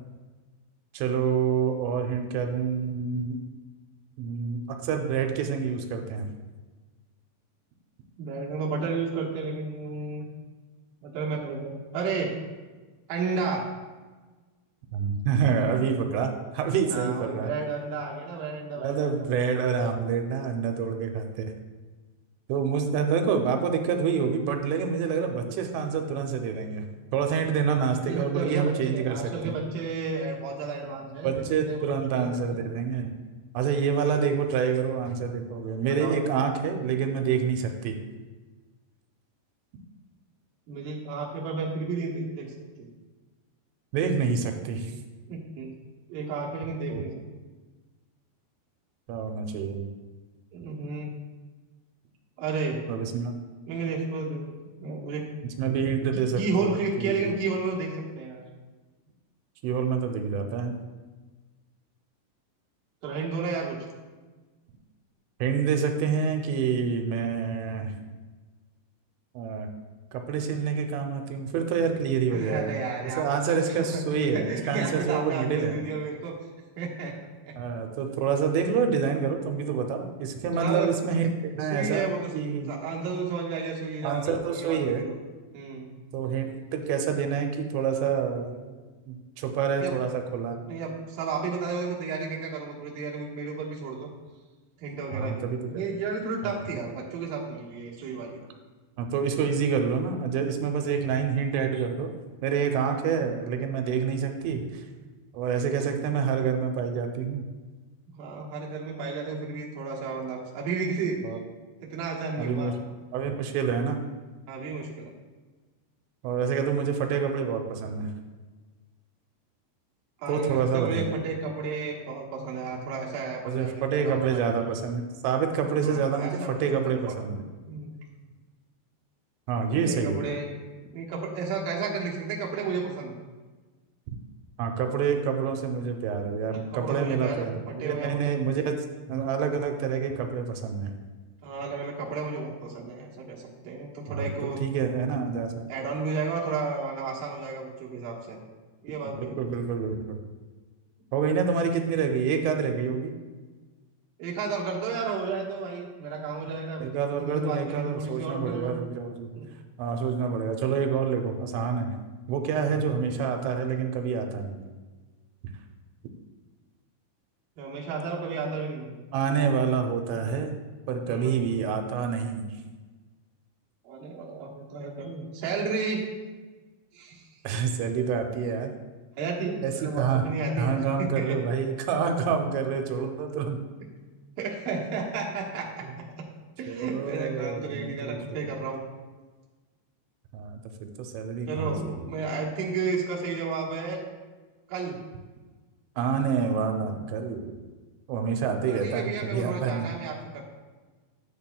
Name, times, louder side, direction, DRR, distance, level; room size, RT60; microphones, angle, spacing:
voice 1, 0.9-3.4 4.2-6.3 14.9-17.5 18.8-21.5 22.5-26.9 27.1-29.5 31.2-33.2 33.5-38.0 43.9-44.9 46.9-47.0 49.1-49.9 52.9-53.3 55.6-57.4 59.6-60.8 65.4-68.0 69.3-69.7 70.1-72.8 73.0-75.8 77.6-82.8 84.0-85.0 86.1-88.7 89.1-90.7 95.1-96.0 96.4-96.6 99.0-102.1 102.4-104.8 105.3-107.4 111.2-111.4 112.4-112.7 113.1-114.0 116.2-118.1 120.3-121.1 123.4-127.4 129.5-130.2 134.6-140.9 144.1-144.3 144.6-145.7 149.0-150.2 151.1-153.1 156.8-159.3 159.8-161.9 162.3-164.6 169.1-170.6 170.9-172.5 177.4-178.7 179.6-180.3 180.6-183.6 186.7-188.5 190.3-192.0 196.0-197.6 198.1-199.9, right 6 dB, 85° right, 4 dB, 3.3 m, -27 dB
voice 2, 8.2-10.3 11.0-12.3 13.1-13.7 16.9-19.3 28.1-32.6 36.0-36.2 40.7-42.9 45.3-45.7 46.1-47.1 50.5-51.1 52.4-52.8 53.7-55.3 56.1-58.4 63.0-63.9 72.3-74.0 74.3-76.4 76.8-77.2 77.5-77.6 80.5-80.9 81.7-82.4 82.7-85.2 85.5-86.0 89.8-89.9 90.7-94.1 94.8-98.4 108.1-111.2 111.8-112.7 114.5-115.1 120.2-124.4 125.8-127.1 127.7-127.9 129.9-130.5 130.9-133.2 136.5-137.5 137.8-138.2 141.4-144.6 145.7-148.4 148.8-149.3 154.2-156.9 157.2-158.7 159.4-159.5 167.6-169.0 171.1-171.4 173.8-176.0 176.9-177.3 179.2-181.4 184.4-186.2 186.6-188.8 191.5-194.0 194.7-195.0 198.7-200.5, right 4 dB, 70° right, -3 dB, 2.2 m, -32 dB
10.5 x 8.6 x 2.2 m, 1.3 s
omnidirectional pair, 5.6 m